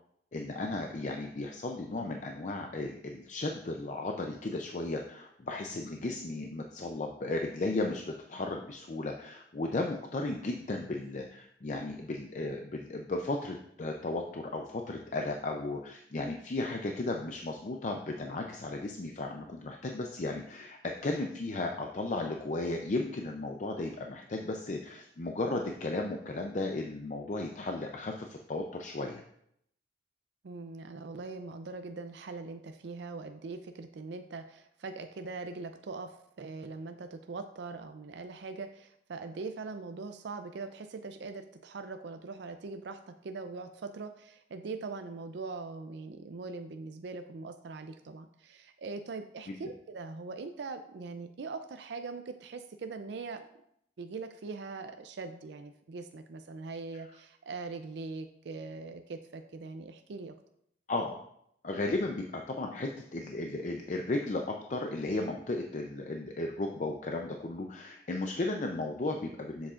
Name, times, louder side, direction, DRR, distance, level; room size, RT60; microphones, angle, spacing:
voice 1, 0.3-29.2 60.9-61.2 61.6-69.7, left 2 dB, 40° left, 3 dB, 0.5 m, -35 dB
voice 2, 30.4-53.5 54.0-60.3, right 3 dB, 75° right, 7 dB, 0.4 m, -42 dB
7.2 x 7.1 x 2.4 m, 0.73 s
head